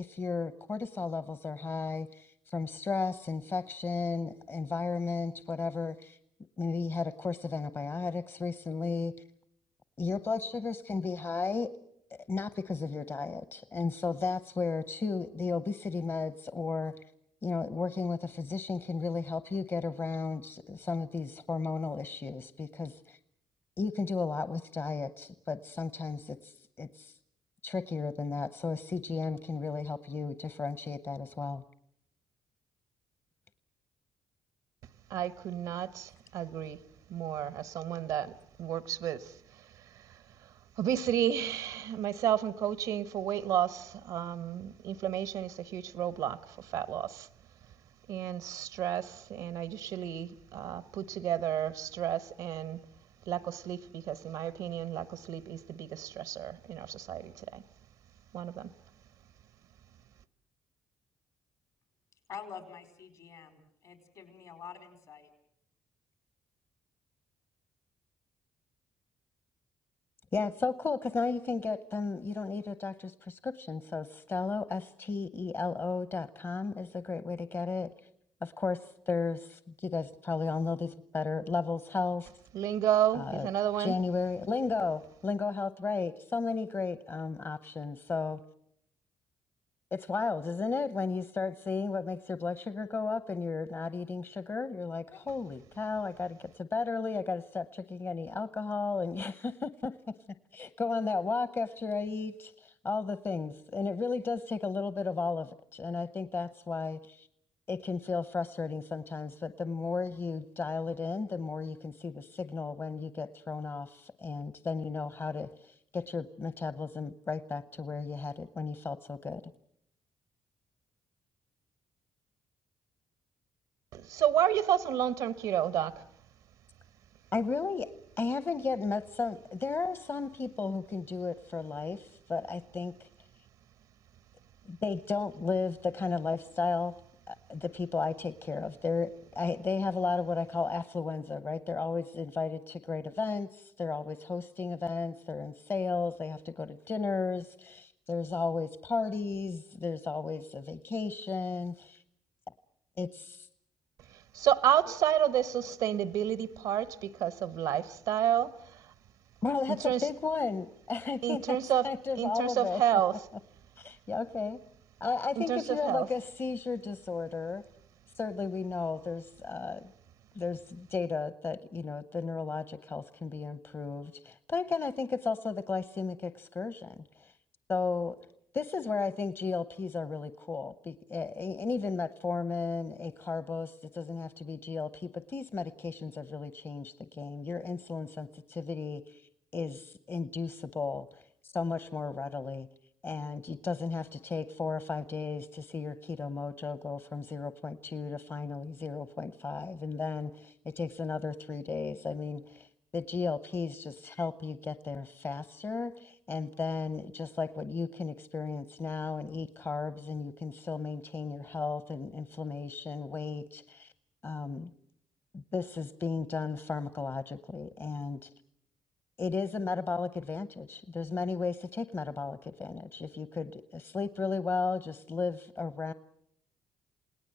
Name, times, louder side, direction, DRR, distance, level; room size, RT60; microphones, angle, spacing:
voice 1, 0.0-6.2 6.6-9.1 10.0-11.7 12.1-17.0 17.4-23.2 23.8-27.2 27.6-31.6 70.3-77.9 78.4-82.3 83.1-83.5 83.8-88.4 89.9-99.9 100.5-107.3 107.7-119.4 127.3-133.1 134.6-136.9 137.3-152.0 153.0-153.5 159.4-161.6 161.8-163.0 163.8-164.6 165.0-167.6 168.1-169.9 170.3-177.3 177.7-178.2 178.5-192.7 193.0-213.9 214.2-214.7 215.3-218.3 219.2-225.9, left 4 dB, 40° left, 13 dB, 0.8 m, -34 dB
voice 2, 35.1-36.8 37.1-38.3 38.6-39.3 40.0-40.1 40.8-47.3 48.1-52.8 53.3-57.6 58.3-58.7 82.5-84.0 123.9-126.0 154.1-158.9 159.8-160.1 161.2-161.9 162.2-163.1 165.4-166.1, right 10 dB, 90° right, 16 dB, 1.0 m, -31 dB
voice 3, 62.3-65.3 95.1-95.2, left 7 dB, 75° left, 8 dB, 4.7 m, -47 dB
28.5 x 18.0 x 7.7 m, 0.71 s
cardioid pair, 70°, 6 cm